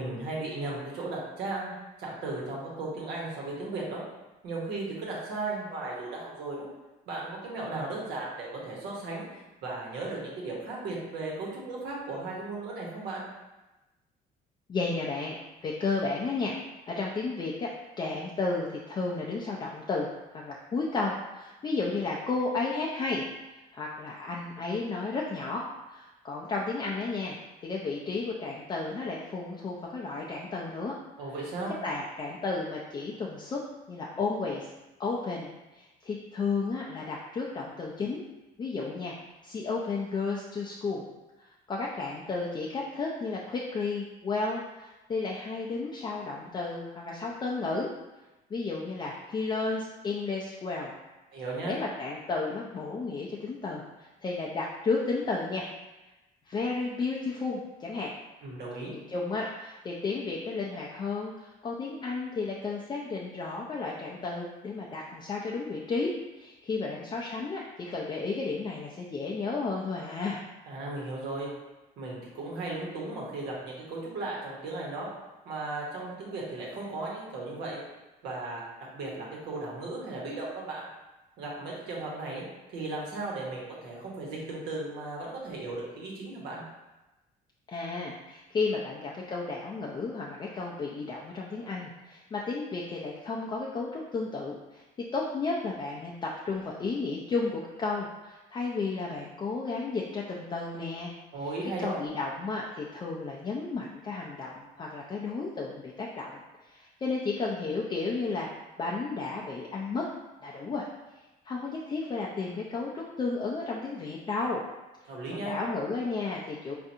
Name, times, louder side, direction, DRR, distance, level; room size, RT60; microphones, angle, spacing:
voice 1, 0.0-1.7 2.0-4.0 4.4-6.7 7.1-9.2 9.6-13.3 31.2-31.7 51.3-51.8 58.4-58.9 70.7-71.5 72.0-75.1 75.4-77.8 78.2-78.6 78.9-80.9 81.4-82.4 82.7-86.6 101.3-102.0 115.0-115.5, right 2 dB, 80° right, -4 dB, 1.1 m, -36 dB
voice 2, 14.7-15.3 15.6-16.6 16.8-17.7 18.0-23.2 23.7-25.6 25.9-27.4 27.6-31.0 31.8-33.6 33.9-34.7 35.0-38.2 38.6-39.1 39.4-41.0 41.4-47.9 48.5-50.9 51.6-55.7 56.5-58.1 58.9-70.4 87.7-94.8 95.1-101.1 101.8-108.5 108.8-110.1 110.4-110.8 111.5-114.6 115.3-116.7, left 3 dB, 25° left, -3 dB, 0.4 m, -33 dB
4.5 x 2.5 x 2.7 m, 1.1 s
cardioid pair, 110°, 17 cm